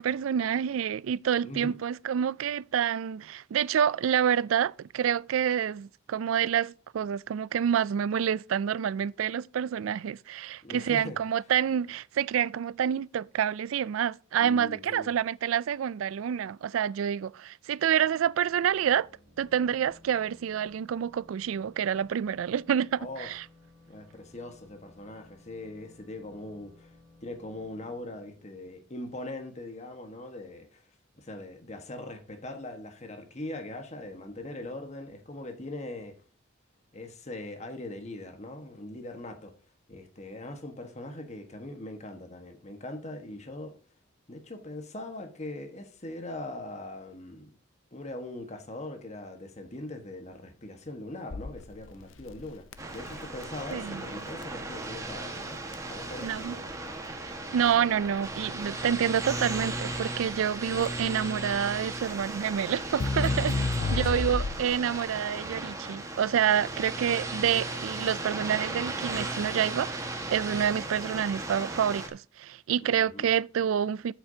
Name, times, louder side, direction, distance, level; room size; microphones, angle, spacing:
voice 1, 0.0-19.1 19.4-23.4 53.7-54.0 56.2-56.6 57.3-74.1, right 8 dB, 80° right, 0.3 m, -28 dB
voice 2, 10.6-11.2 14.4-15.1 23.0-23.3 23.9-26.9 27.2-30.9 31.2-36.2 36.9-39.5 39.9-43.7 44.3-47.5 47.9-52.7 52.9-55.6 55.9-56.7 63.8-64.4 72.8-73.3, left 1 dB, 35° left, 1.4 m, -41 dB
sound 1, 18.1-29.6, left 2 dB, 55° left, 5.5 m, -58 dB
Crackle, 51.3-64.9, left 3 dB, 70° left, 0.6 m, -34 dB
sound 2, 52.8-72.1, right 2 dB, 15° right, 1.4 m, -36 dB
10.0 x 8.2 x 2.8 m
head